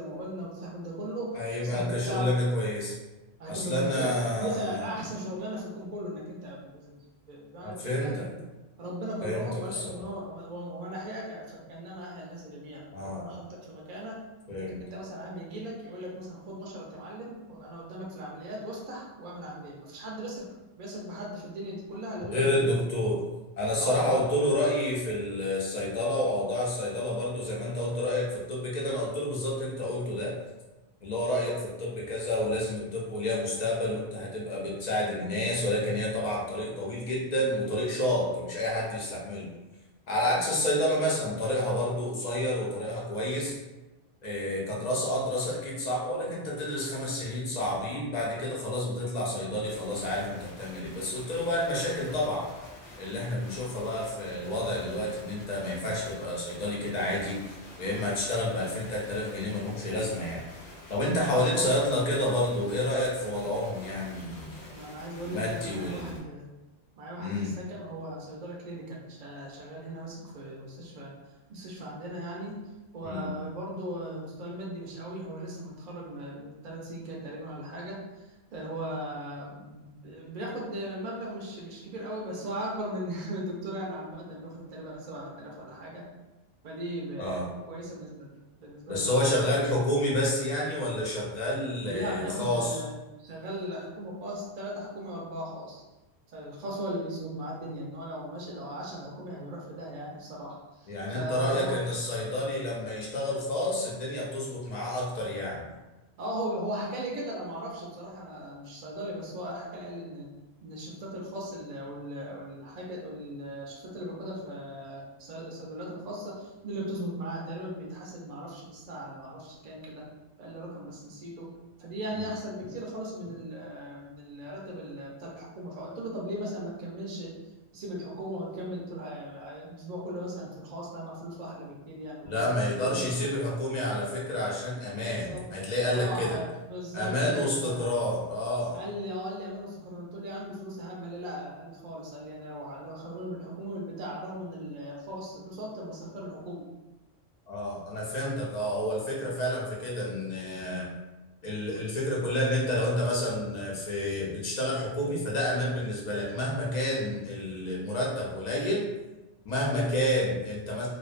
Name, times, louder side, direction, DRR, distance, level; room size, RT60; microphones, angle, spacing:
voice 1, 0.0-2.3 3.4-8.4 8.8-14.2 14.5-20.5 20.8-22.7 23.8-24.2 61.3-61.7 64.7-66.4 67.0-71.1 71.5-72.6 72.9-86.1 86.6-88.3 88.6-89.5 91.8-95.8 96.3-101.8 106.2-110.3 110.6-120.1 120.4-121.5 121.8-127.3 127.7-132.5 132.8-133.1 135.0-135.5 135.9-137.9 138.7-146.7, equal, 50° right, -3 dB, 0.5 m, -38 dB
voice 2, 1.3-2.9 3.5-5.0 7.6-8.3 9.2-10.0 12.9-13.4 14.5-14.8 22.2-23.2 23.6-30.3 31.0-39.5 40.1-43.6 44.2-52.5 53.0-57.4 57.8-60.5 60.9-64.7 65.2-66.2 67.2-67.6 73.0-73.3 87.2-87.5 88.9-92.7 100.9-105.7 122.1-122.3 132.2-136.4 136.9-138.8 147.5-150.9 151.4-158.9 159.4-160.9, left 1 dB, 50° left, -3 dB, 0.5 m, -29 dB
sound 1, 49.6-66.2, left 1 dB, 90° left, 1.0 m, -48 dB
2.5 x 2.1 x 2.4 m, 1.1 s
omnidirectional pair, 1.2 m